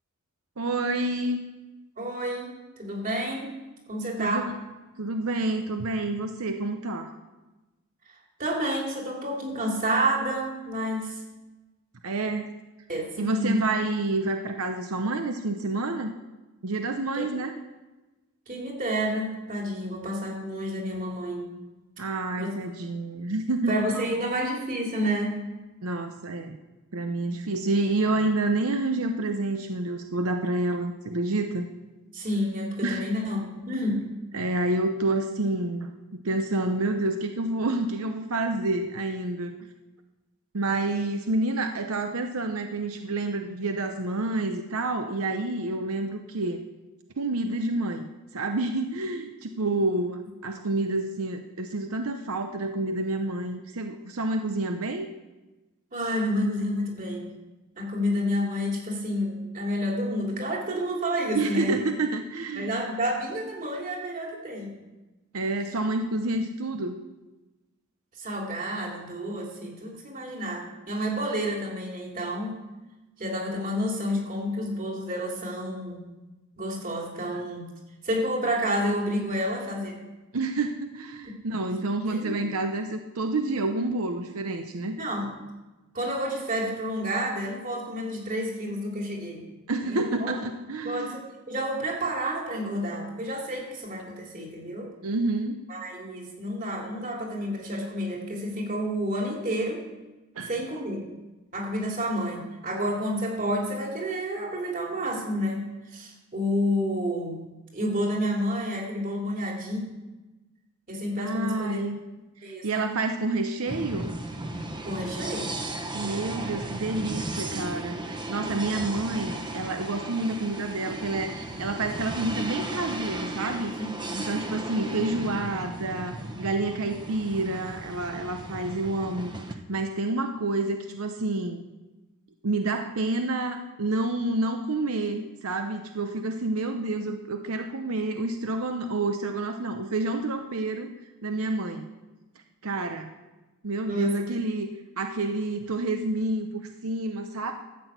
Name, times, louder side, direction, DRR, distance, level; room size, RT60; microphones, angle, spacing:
voice 1, 0.6-1.4 4.2-4.5 5.0-7.1 12.0-12.5 13.2-16.1 16.6-17.5 22.0-24.1 25.8-26.6 26.9-31.7 32.8-33.1 34.3-35.9 36.2-39.6 40.5-46.6 47.2-55.1 61.3-62.7 65.3-67.0 77.3-77.4 80.3-85.0 89.7-91.2 95.0-95.6 100.4-100.5 111.2-112.0 112.4-114.1 115.9-123.7 124.2-129.3 129.7-131.6 132.4-140.9 141.2-141.9 142.6-143.1 143.6-144.7 145.0-147.5, right 2 dB, 85° right, 6 dB, 0.8 m, -28 dB
voice 2, 2.0-3.6 3.9-4.5 8.4-11.2 12.9-13.6 17.1-17.5 18.5-21.5 22.4-22.6 23.7-25.4 32.1-34.1 55.9-57.3 57.7-61.7 62.5-64.8 68.2-72.5 73.2-76.0 76.6-77.7 78.0-79.9 82.1-82.5 85.0-85.3 85.9-89.5 89.8-90.4 90.8-94.9 95.7-99.8 100.5-101.0 101.5-107.5 107.7-109.8 110.9-111.8 112.4-113.0 114.8-115.6 123.8-124.2 143.9-144.2, equal, 40° right, -1 dB, 3.1 m, -30 dB
sound 1, 113.7-129.5, right 2 dB, 20° right, 0.9 m, -35 dB
13.0 x 6.2 x 8.1 m, 1.1 s
head